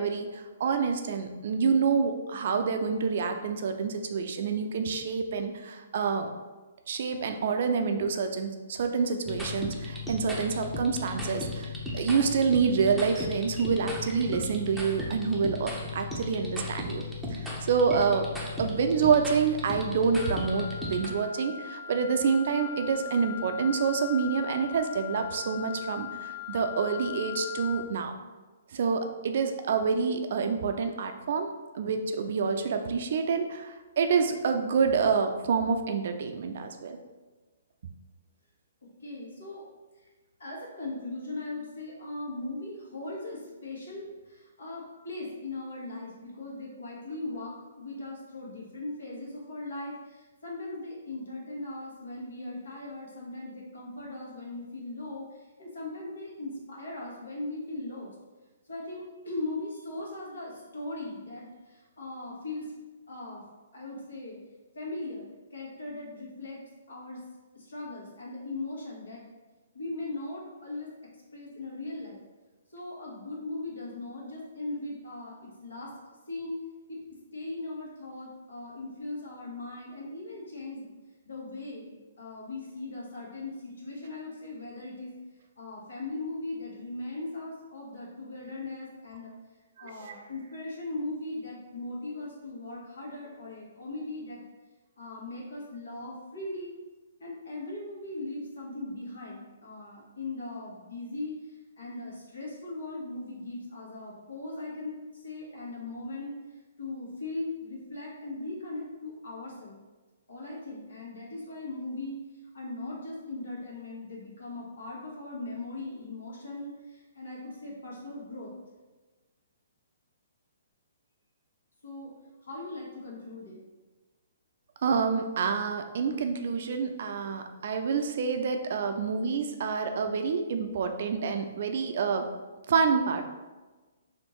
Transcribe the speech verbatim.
very honest, and you know how they're going to react in certain situation, and you can shape and uh, shape and order them into certain certain situations and certain circumstances. You still need real life friends who will actually listen to you and who will al- actually understand you. So uh, uh, binge watching, I don't promote binge watching, but at the same time it is an important source of medium, and it has developed so much from the early age to now. So it is a very uh, important art form which we all should appreciate, and it is a good uh, form of entertainment as well. Okay, so as a conclusion, I would say a movie holds a special uh, place in our lives because they quietly walk with us through different phases of our life. Sometimes they entertain us when we are tired, sometimes they comfort us when we feel low, and sometimes they inspire us when we feel lost. So I think movie shows us the story that uh, feels, uh, I would say, familiar, character that reflects our s- struggles, and the emotion that we may not always express in a real life. So a good movie does not just end with uh, its last scene. It stay in our thought, uh, influence our mind, and even change the way uh, we see the certain situation. I would say whether it is a family movie that reminds us of the togetherness, and uh, inspiration movie that motive us to work harder, or a comedy that uh, make us laugh freely. And every movie leaves something behind. Uh, in the busy and the stressful world, movie gives us a pause, I can say, and a moment to feel, reflect, and reconnect to ourselves. All I think, and that is why movie are not just entertainment; they become a part of our memory, emotion, and I could say personal growth. So, how you like to conclude it? Um, uh, in conclusion, uh, I will say that uh, movies are a very important and very uh, fun part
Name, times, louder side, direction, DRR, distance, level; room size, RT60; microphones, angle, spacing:
voice 1, 0.0-6.3 6.9-17.0 17.3-18.3 18.6-28.1 28.7-31.5 31.7-37.0 89.8-90.1 124.8-132.3 132.7-133.2, right 5 dB, 60° right, 6 dB, 0.4 m, -27 dB
sound 1, 9.2-21.1, left 2 dB, ahead, 0.7 m, -36 dB
Wind instrument woodwind instrument, 20.2-27.9, left 11 dB, 35° left, 0.3 m, -40 dB
voice 2, 38.8-39.6 40.0-40.1 40.4-58.1 58.7-62.7 63.1-63.4 63.7-64.4 64.7-67.2 67.5-69.3 69.7-70.9 71.3-72.2 72.7-75.9 76.3-76.6 76.9-80.9 81.2-85.1 85.6-89.3 89.8-94.4 95.0-96.7 97.2-109.8 110.3-112.2 112.5-118.5 121.8-122.1 122.4-123.6, left 2 dB, 75° left, -4 dB, 1.3 m, -39 dB
4.2 x 2.6 x 3.1 m, 1.2 s
hypercardioid pair, 135°, 0 cm